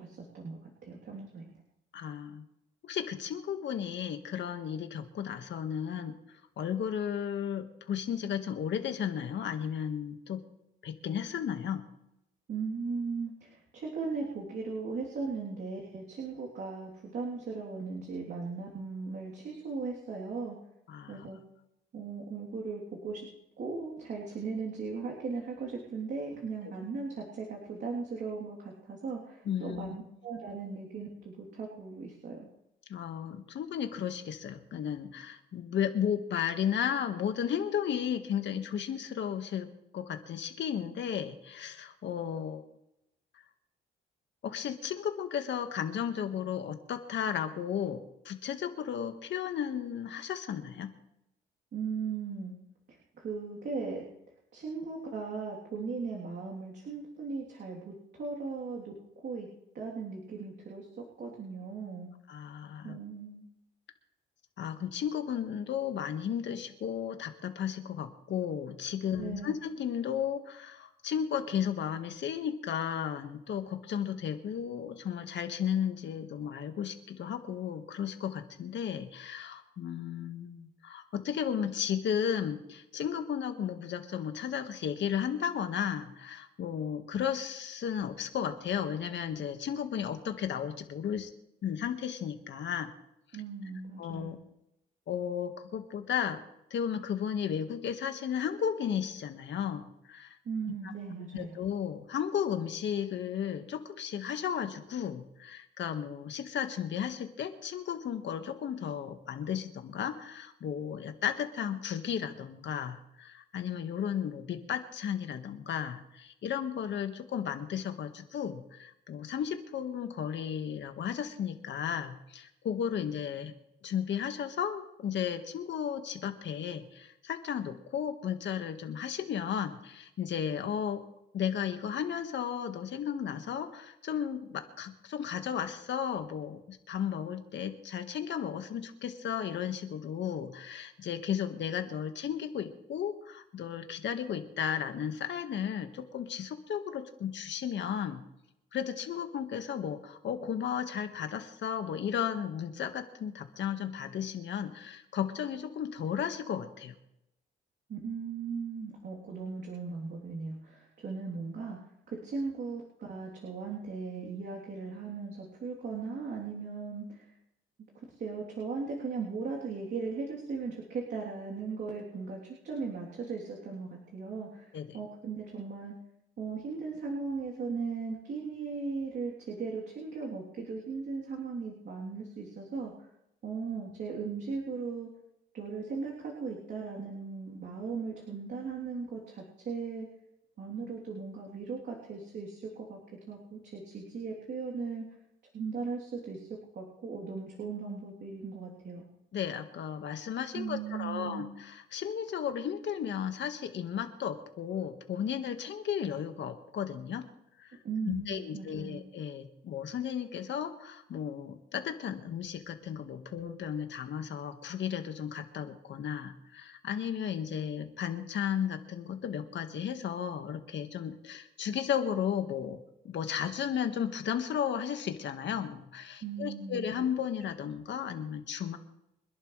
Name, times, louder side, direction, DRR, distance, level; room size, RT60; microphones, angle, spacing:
voice 1, 0.0-1.5 12.5-20.6 21.1-21.4 21.9-23.2 23.6-32.5 51.7-52.5 52.9-54.1 54.5-59.5 59.7-62.1 62.8-63.5 69.2-69.5 93.3-94.4 100.5-101.5 157.9-161.8 162.1-167.3 168.2-175.9 176.4-183.1 183.4-185.1 185.5-190.1 190.6-193.0 193.3-195.1 195.5-196.5 196.7-199.1 200.5-201.5 207.8-209.0 226.2-227.0, right 4 dB, 60° right, -3 dB, 3.5 m, -38 dB
voice 2, 1.9-2.4 2.8-6.2 6.6-10.4 10.8-11.8 20.9-21.3 29.5-29.9 32.9-42.6 44.4-50.9 62.3-63.0 64.6-91.3 91.6-92.9 94.0-94.4 95.1-96.4 96.7-100.4 101.3-123.5 123.8-131.0 131.3-148.2 148.7-157.0 174.7-175.0 199.3-207.3 207.6-207.7 208.1-228.8, left 8 dB, 65° left, 6 dB, 1.7 m, -34 dB
25.5 x 11.0 x 3.4 m, 0.84 s
cardioid pair, 90°, 20 cm